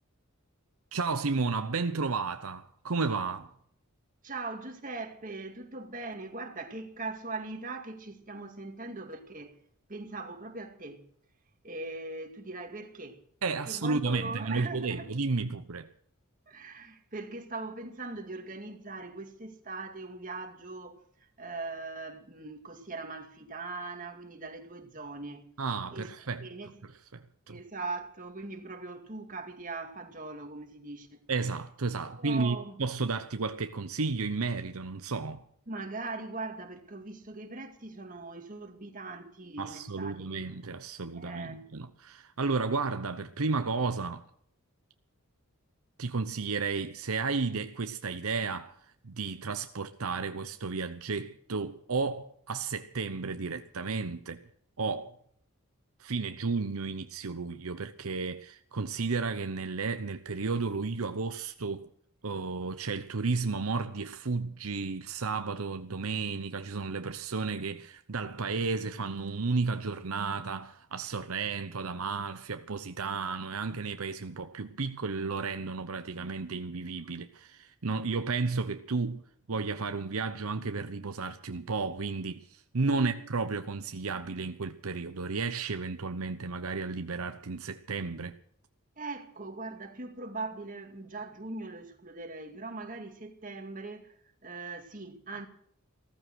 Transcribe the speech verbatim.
Ciao Simona, ben trovata. Come va? Ciao Giuseppe, tutto bene? Guarda che casualità che ci stiamo sentendo perché pensavo proprio a te. E tu dirai perché? Eh, Perché assolutamente, voglio... me lo chiedevo, dimmi pure. Perché stavo pensando di organizzare quest'estate un viaggio eh, mh, costiera amalfitana, quindi dalle tue zone. Ah, E so che perfetto, ne- perfetto. Esatto, quindi proprio tu capiti a fagiolo, come si dice. Esatto, esatto. Quindi Oh. posso darti qualche consiglio in merito, non so. Magari, guarda, perché ho visto che i prezzi sono esorbitanti in estate, Assolutamente, quindi assolutamente eh, no. Allora, guarda, per prima cosa ti consiglierei, se hai ide- questa idea di trasportare questo viaggetto o a settembre direttamente o fine giugno, inizio luglio, perché considera che nelle- nel periodo luglio-agosto oh, c'è il turismo mordi e fuggi il sabato, domenica, ci sono le persone che dal paese fanno un'unica giornata a Sorrento, ad Amalfi, a Positano e anche nei paesi un po' più piccoli lo rendono praticamente invivibile. No, io penso che tu voglia fare un viaggio anche per riposarti un po', quindi non è proprio consigliabile in quel periodo. Riesci eventualmente magari a liberarti in settembre? ecco, guarda, più probabile già giugno lo escluderei, però magari settembre, eh, sì,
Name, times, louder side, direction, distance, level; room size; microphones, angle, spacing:
voice 1, 0.9-3.5 13.4-15.9 25.6-26.5 26.8-27.6 31.3-35.4 39.6-44.2 46.0-54.4 54.8-55.1 56.0-61.9 62.2-79.2 79.5-88.3, right 4 dB, 75° right, 0.8 m, -33 dB
voice 2, 4.2-9.6 9.9-11.1 11.6-15.1 16.5-21.0 21.4-25.5 25.9-26.1 26.4-26.8 27.5-31.3 32.0-32.8 35.7-40.4 41.1-41.6 82.8-83.3 89.0-95.5, right 3 dB, 35° right, 2.2 m, -40 dB
15.5 x 14.0 x 6.2 m
head